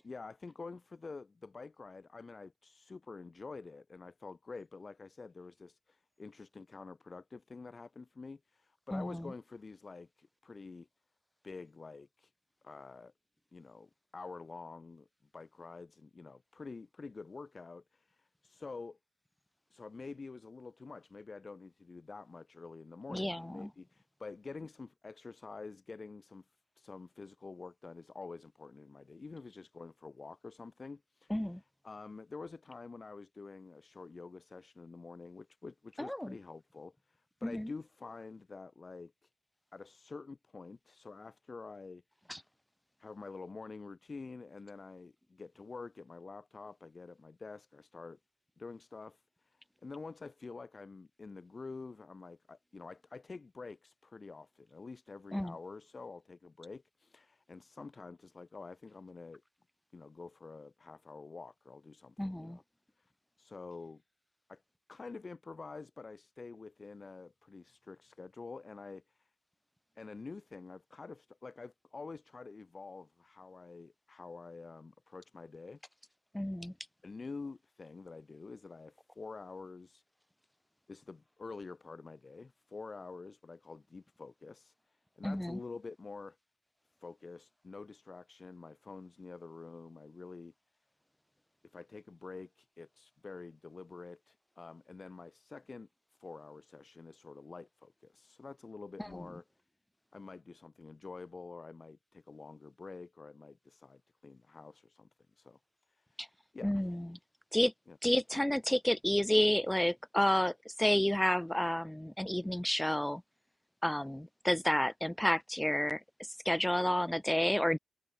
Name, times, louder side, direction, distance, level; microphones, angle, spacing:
voice 1, 0.0-10.9 11.4-12.3 12.6-13.1 13.5-15.1 15.3-19.0 19.7-26.4 26.8-39.3 39.7-42.0 43.0-48.2 48.6-59.4 59.9-62.6 63.0-63.1 63.4-64.0 64.5-64.6 64.9-69.3 69.9-75.8 77.0-80.0 80.9-84.7 85.2-86.4 87.0-90.5 91.7-95.9 96.2-99.4 100.1-105.1 105.4-105.6 105.9-106.2 106.5-106.9 107.9-108.0, left 4 dB, 40° left, 6.7 m, -48 dB
voice 2, 8.9-9.3 23.1-23.7 31.3-31.6 36.0-36.3 37.4-37.7 42.3-42.4 55.3-55.5 62.2-62.6 76.3-76.7 85.2-85.6 99.0-99.1 106.2-106.3 106.6-107.1 107.5-107.7 108.0-113.2 113.8-116.0 116.4-117.8, left 1 dB, 5° left, 4.3 m, -30 dB
wide cardioid pair, 145°, 0 cm